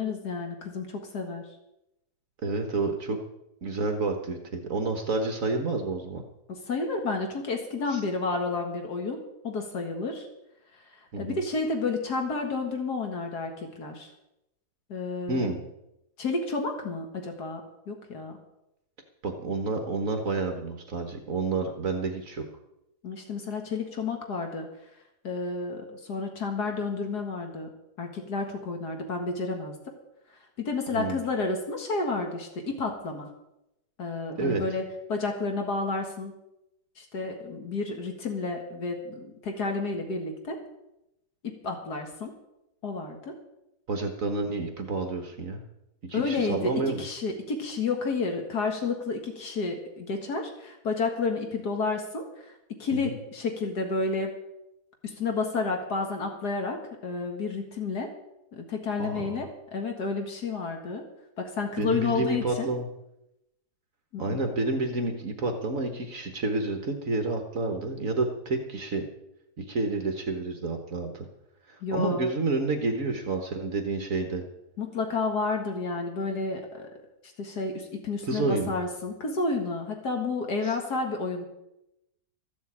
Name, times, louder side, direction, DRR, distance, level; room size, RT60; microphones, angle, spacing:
voice 1, 0.0-1.4 6.5-10.3 11.0-14.1 14.9-15.5 16.2-17.6 17.9-18.4 23.0-24.7 25.2-27.7 28.0-29.8 30.6-33.3 34.0-34.8 35.1-36.3 37.0-40.6 41.6-42.3 42.8-43.3 46.1-54.3 55.0-58.1 58.5-61.0 61.4-62.7 64.1-64.4 71.8-72.3 74.8-76.9 77.4-81.5, left 3 dB, 80° left, 3 dB, 2.2 m, -31 dB
voice 2, 2.4-3.2 3.6-6.2 7.9-8.0 11.1-11.4 15.3-15.6 19.2-22.4 30.9-31.3 34.4-34.6 43.9-45.6 46.1-47.0 52.9-53.1 59.0-59.4 61.8-62.9 64.2-69.1 69.6-71.2 71.7-74.5 78.2-78.8 80.6-80.8, right 3 dB, 55° right, 5 dB, 1.6 m, -29 dB
14.5 x 7.2 x 8.6 m, 0.87 s
omnidirectional pair, 1.7 m